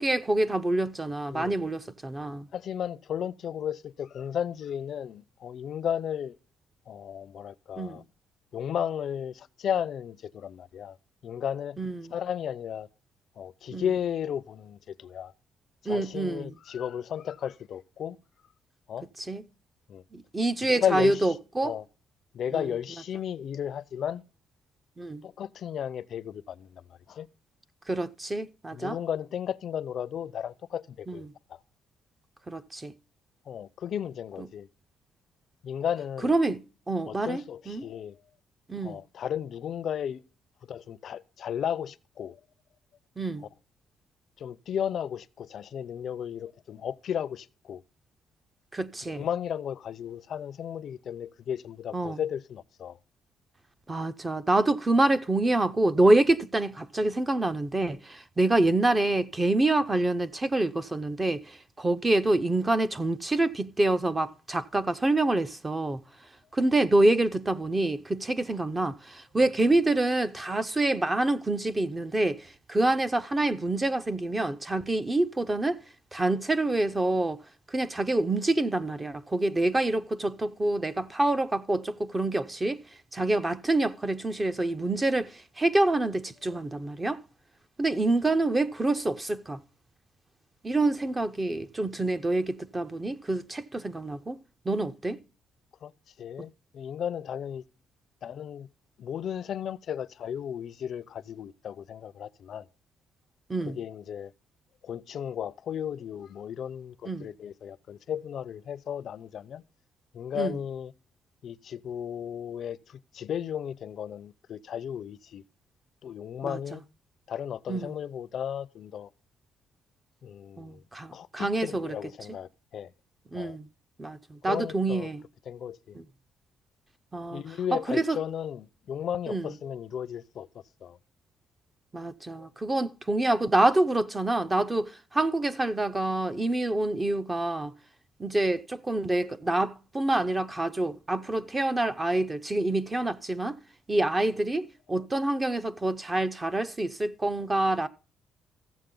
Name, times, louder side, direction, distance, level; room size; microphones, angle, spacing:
voice 1, 0.0-2.5 7.8-8.0 11.8-12.1 13.7-13.8 15.9-16.5 19.3-19.4 20.1-21.7 22.5-22.7 25.0-25.2 27.9-29.0 31.1-31.3 32.5-32.9 36.2-36.6 36.9-37.8 38.7-39.0 43.2-43.5 48.7-49.2 51.9-52.2 53.9-66.0 66.5-75.8 76.1-77.4 77.7-82.8 83.1-87.2 87.8-89.6 90.6-94.4 94.7-95.2 103.5-103.8 107.1-107.3 110.4-110.6 116.4-116.6 117.7-117.9 120.6-122.0 123.3-123.7 124.0-125.2 125.9-126.0 127.1-127.4 127.7-128.2 129.3-129.5 131.9-137.7 138.2-143.6 143.9-147.9, right 2 dB, 15° right, 0.5 m, -27 dB
voice 2, 2.5-6.3 6.9-8.0 8.5-11.0 11.2-11.8 12.1-12.9 13.4-15.3 15.8-18.2 18.9-19.1 19.9-20.0 20.6-21.4 21.6-21.8 22.3-24.2 25.2-27.3 28.7-31.6 33.5-34.7 35.6-36.3 37.1-38.2 38.8-40.2 40.7-42.4 44.4-47.8 49.1-53.0 95.8-95.9 96.2-97.6 98.2-98.7 99.0-102.7 103.6-104.3 104.8-109.6 110.1-110.9 111.4-115.4 116.0-116.8 117.3-119.1 120.2-120.8 121.1-122.9 123.3-123.6 124.5-125.1 125.5-126.0 127.3-131.0, left 9 dB, 50° left, 0.5 m, -34 dB
14.5 x 7.4 x 3.7 m
cardioid pair, 150°, 0 cm